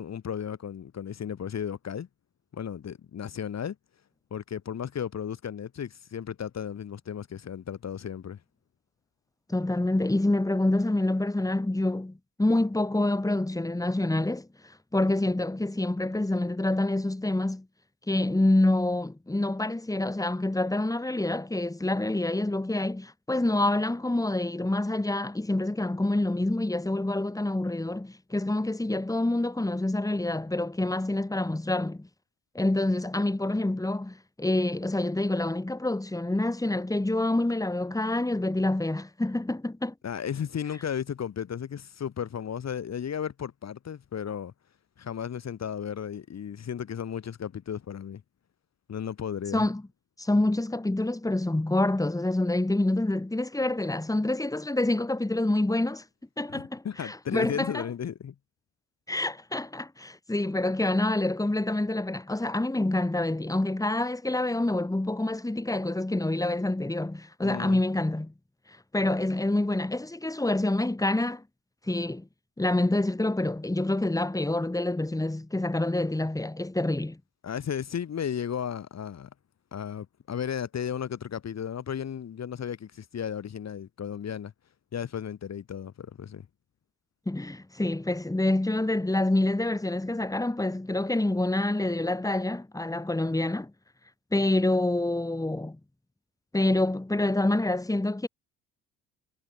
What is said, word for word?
un problema con, con el cine, por decir, local, bueno, de, nacional, porque por más que lo produzca Netflix, siempre tratan los mismos temas que se han tratado siempre. Totalmente. Y si me preguntas a mí en lo personal, yo muy poco veo producciones nacionales porque siento que siempre precisamente tratan esos temas que no, no pareciera, o sea, aunque tratan una realidad, que es la realidad y es lo que hay, pues no hablan como de ir más allá y siempre se quedan como en lo mismo y ya se vuelve algo tan aburridor que es como que sí, ya todo el mundo conoce esa realidad, pero ¿qué más tienes para mostrarme? Entonces, a mí, por ejemplo, eh, o sea, yo te digo, la única producción nacional que yo amo y me la veo cada año es Betty la Fea. Ah, ese sí nunca lo he visto completa, sé que es súper famosa, la llegué a ver por partes, pero jamás me he sentado a verla y, y siento que son muchos capítulos para mí. No, no podría. Son, son muchos capítulos, pero son cortos, o sea, son de veinte minutos, entonces tienes que vértela. Son trescientos treinta y cinco capítulos muy buenos, trescientos treinta y cinco. Sí, pero que van a valer completamente la pena. O sea, a mí me encanta Betty, aunque cada vez que la veo me vuelvo un poco más crítica de cosas que no vi la vez anterior. O sea, a mí Mm. me encanta, pero es, es muy buena. Eso sí que su versión mexicana, sí, lamento decírtelo, pero yo creo que es la peor de las versiones que sacaron de Betty la Fea. Es terrible. Ah, ese sí me llegó a, a, a, a ver en la tele uno que otro capítulo, ¿no? Pero yo, n- yo no sabía que existía la original colombiana. Ya después me enteré y todo, pero pues sí. Sí, pues de hecho de las miles de versiones que sacaron, pues creo que ninguna le dio la talla a la colombiana, pero, pero, pero de todas maneras siento que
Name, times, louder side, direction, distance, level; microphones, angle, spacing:
voice 1, 0.0-2.1 2.5-3.8 4.3-8.4 40.0-44.5 45.0-48.2 48.9-49.7 56.5-58.4 67.4-67.8 77.4-79.3 79.7-84.5 84.9-86.5, left 8 dB, 45° left, 3.4 m, -34 dB
voice 2, 9.5-17.7 18.1-32.1 32.5-39.9 49.5-49.8 50.2-56.0 56.4-57.8 59.1-68.3 68.9-71.4 71.9-72.3 72.6-77.2 87.3-93.7 94.3-95.8 96.5-98.3, left 2 dB, 10° left, 3.9 m, -27 dB
hypercardioid pair, 60°, 38 cm